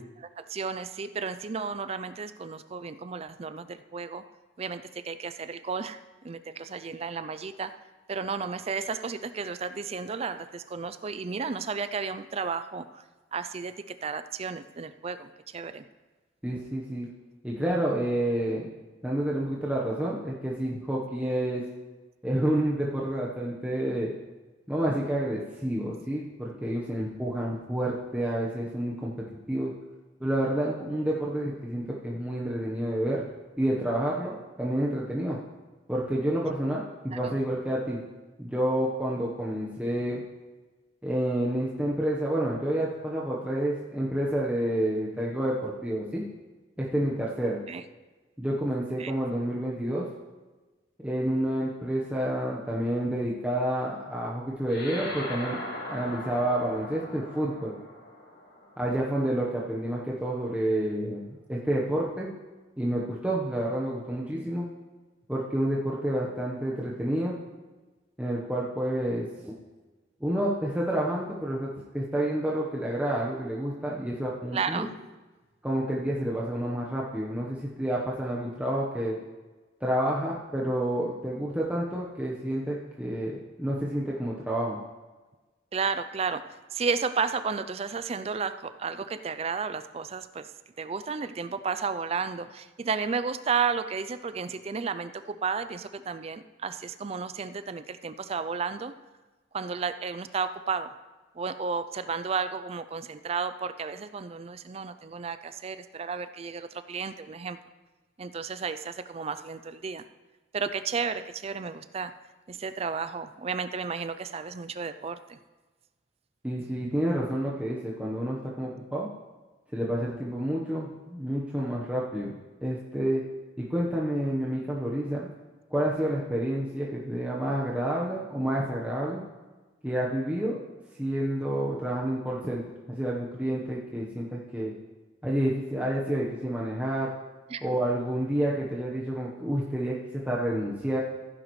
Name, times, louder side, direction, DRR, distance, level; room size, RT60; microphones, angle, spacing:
voice 1, 0.2-4.2 4.6-7.7 8.1-13.0 13.3-15.8 37.2-37.4 47.7-47.8 49.0-49.1 74.5-74.9 85.7-86.4 86.7-90.5 90.8-98.9 99.5-100.9 101.4-107.6 108.2-110.0 110.5-112.1 112.5-115.4 137.5-137.6, right 5 dB, 30° right, 12 dB, 0.4 m, -33 dB
voice 2, 16.4-17.1 17.4-18.7 19.0-21.6 22.2-24.1 24.7-29.7 30.2-33.2 33.6-35.4 35.9-38.0 38.4-40.2 41.0-46.3 46.8-47.6 48.4-50.0 51.0-55.6 55.9-57.7 58.8-62.3 62.8-64.7 65.3-67.4 68.2-69.3 70.2-74.8 75.6-79.2 79.8-84.8 116.4-119.1 119.7-123.2 123.6-125.3 125.7-129.2 129.8-130.6 131.0-132.6 132.9-134.7 135.2-137.1 137.6-141.0, right 1 dB, 5° right, -5 dB, 1.0 m, -29 dB
sound 1, 54.7-59.4, left 1 dB, 55° left, 2.1 m, -40 dB
15.5 x 9.9 x 3.2 m, 1.2 s
head